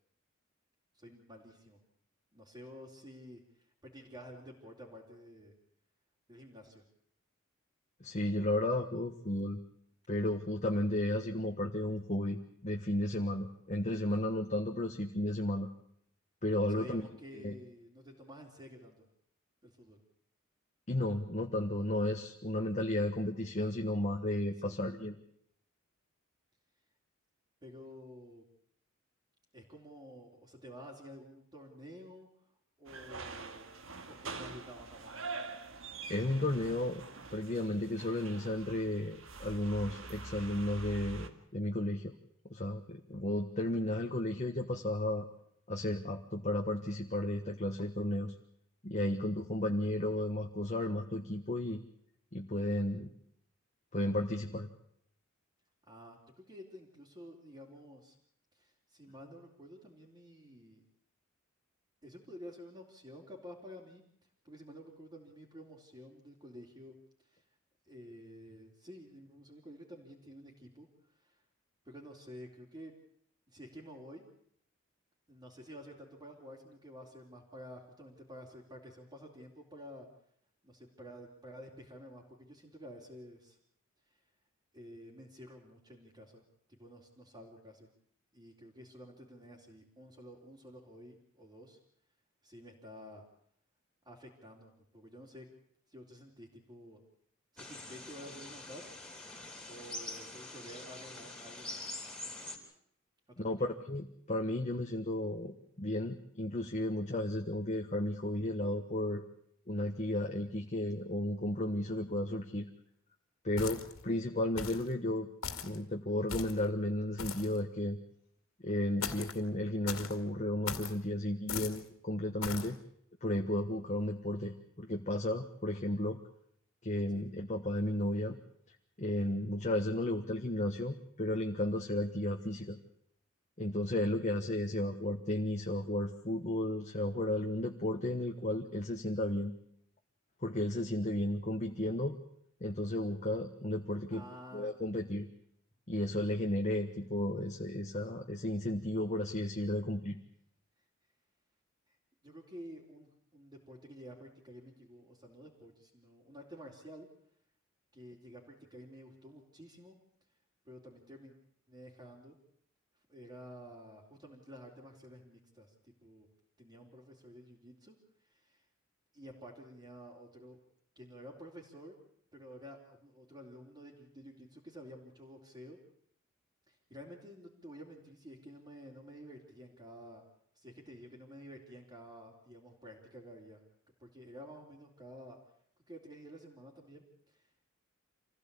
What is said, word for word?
Soy malísimo. No sé vos si practicabas algún deporte aparte de- del gimnasio. Sí, yo la verdad juego fútbol, pero justamente es así como parte de un hobby de fin de semana. Entre semana no tanto, pero sí fin de semana. Pero Eso algo digamos también que, que no te tomas en serio tanto el fútbol. y no, no tanto, no es una mentalidad de competición, sino más de Sí, pasar bien. pero es como, o sea, ¿te vas así a algún torneo o, o cómo es el trabajo más o menos? Es un torneo prácticamente que se organiza entre algunos exalumnos de, de mi colegio. O sea, que vos terminás el colegio y ya pasás a, a ser apto para participar de esta clase de torneos. Y ahí con tus compañeros o demás cosas armas tu equipo y, y pueden, pueden participar. Ah, yo creo que este incluso, digamos, si mal no recuerdo, también mi... Eso podría ser una opción capaz para mí, porque si mal no recuerdo también mi promoción del colegio, eh, sí, mi promoción del colegio también tiene un equipo, pero no sé, creo que si es que me voy, no sé si va a ser tanto para jugar, sino que va a ser más para, justamente para hacer, para que sea un pasatiempo, para, no sé, para, para despejarme más, porque yo siento que a veces eh, me encierro mucho en mi casa, tipo no, no salgo casi. Y creo que solamente tener así un solo, un solo hobby o dos, sí me está afectando. Porque yo no sé si vos te sentís tipo, ¿sentís bien que vas a hacer una paz? ¿O te gustaría algo, algo más a tu No, para carrera? mí, para mí yo me siento bien, inclusive muchas veces tengo que dejar mi hobby de lado por una actividad X que, o un compromiso que pueda surgir. Pero principalmente lo que yo mm, te puedo recomendar también en el sentido es que eh, si es que en el gimnasio te aburre o no te sentías así bien completamente, por ahí puedes buscar un deporte. Porque pasa, por ejemplo, que Sí. mm, el papá de mi novia eh, muchas veces no le gusta el gimnasio, pero le encanta hacer actividad física. Entonces él lo que hace es se va a jugar tenis, se va a jugar fútbol, se va a jugar algún deporte en el cual él se sienta bien porque él se siente bien compitiendo, entonces busca un deporte que pueda Ah, competir y eso le genere tipo ese, esa, ese incentivo, por así decir, de cumplir. yo creo que un, un deporte que llegué a practicar y me llegó, o sea, no deporte, sino un arte marcial que llegué a practicar y me gustó muchísimo, pero también terminé dejando, era justamente las artes marciales mixtas. Tipo, tenía un profesor de jiu-jitsu y aparte tenía otro que no era profesor, pero era otro alumno de, jiu- de jiu-jitsu que sabía mucho boxeo. Y realmente no te voy a mentir si es que no me, no me divertía en cada, si es que te digo que no me divertía en cada, digamos, práctica que había, porque era más o menos cada, creo que tres días a la semana también.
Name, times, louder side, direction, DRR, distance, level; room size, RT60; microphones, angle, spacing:
voice 1, 0.9-1.8 2.3-5.5 6.3-6.8 16.7-19.1 19.6-20.0 24.6-24.8 27.6-28.4 29.5-32.3 32.8-33.7 34.1-35.4 55.9-58.2 58.5-60.8 62.0-64.0 64.4-67.4 67.8-71.4 71.8-72.9 73.5-74.2 75.3-80.1 80.6-83.6 84.1-84.2 84.7-86.4 86.7-87.9 88.3-91.8 92.4-93.2 94.0-95.5 95.9-97.0 97.5-98.9 99.7-101.8 103.4-103.7 127.1-127.3 144.1-144.7 151.9-152.0 152.2-157.1 157.9-160.0 160.7-161.3 161.7-162.4 163.1-166.3 166.6-168.0 168.2-168.6 169.1-170.6 171.0-172.0 172.3-175.8 176.7-180.2 180.5-183.6 184.0-185.4 185.9-187.5, equal, 20° right, -4 dB, 3.8 m, -51 dB
voice 2, 8.0-9.6 10.1-15.7 16.4-17.1 17.4-17.6 20.9-25.1 36.1-37.0 37.3-42.1 42.5-45.3 45.7-48.3 48.8-51.8 52.3-53.1 53.9-54.7 103.4-109.2 109.7-112.7 113.4-115.3 115.6-118.0 118.6-122.8 123.2-126.2 126.8-128.4 129.0-132.8 133.6-139.5 140.4-142.2 142.6-144.2 144.5-145.3 145.9-150.2, left 1 dB, 35° left, 3 dB, 1.4 m, -33 dB
sound 1, 32.9-41.3, right 3 dB, 70° right, 1.9 m, -45 dB
sound 2, 97.6-102.6, left 2 dB, 5° left, 4.3 m, -45 dB
Footsteps Boots Gritty Ground Woods Barks Mono, 113.6-114.0 114.6-114.9 115.4-115.8 116.3-116.6 117.2-117.6 119.0-119.4 119.9-120.2 120.7-121.0 121.5-121.8 122.4-122.7, left 6 dB, 75° left, 2.4 m, -39 dB
26.5 x 16.0 x 8.5 m, 0.68 s
head